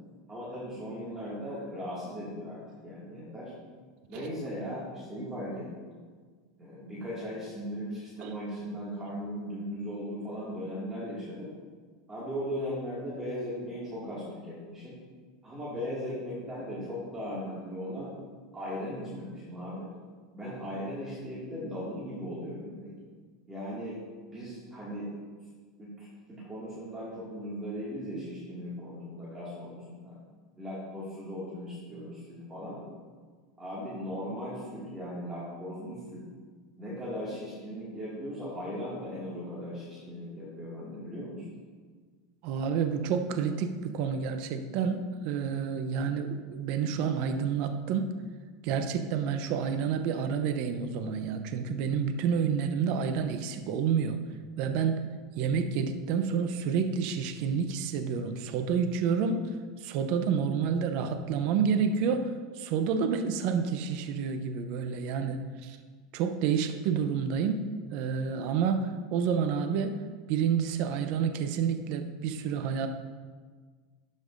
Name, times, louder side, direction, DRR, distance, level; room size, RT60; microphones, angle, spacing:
voice 1, 0.3-3.5 4.1-5.7 6.6-11.5 12.1-15.0 15.4-18.1 18.5-19.9 20.3-23.0 23.5-24.0 24.3-25.1 25.8-30.1 30.6-32.8 33.6-36.2 36.8-41.5, equal, 20° right, -8 dB, 2.0 m, -38 dB
voice 2, 42.4-48.1 48.6-54.2 54.6-55.0 55.4-59.5 59.8-65.8 66.1-67.6 67.9-70.0 70.3-72.9, right 6 dB, 55° right, 7 dB, 0.6 m, -29 dB
11.5 x 5.4 x 2.6 m, 1.5 s
supercardioid pair, 115°, 2 cm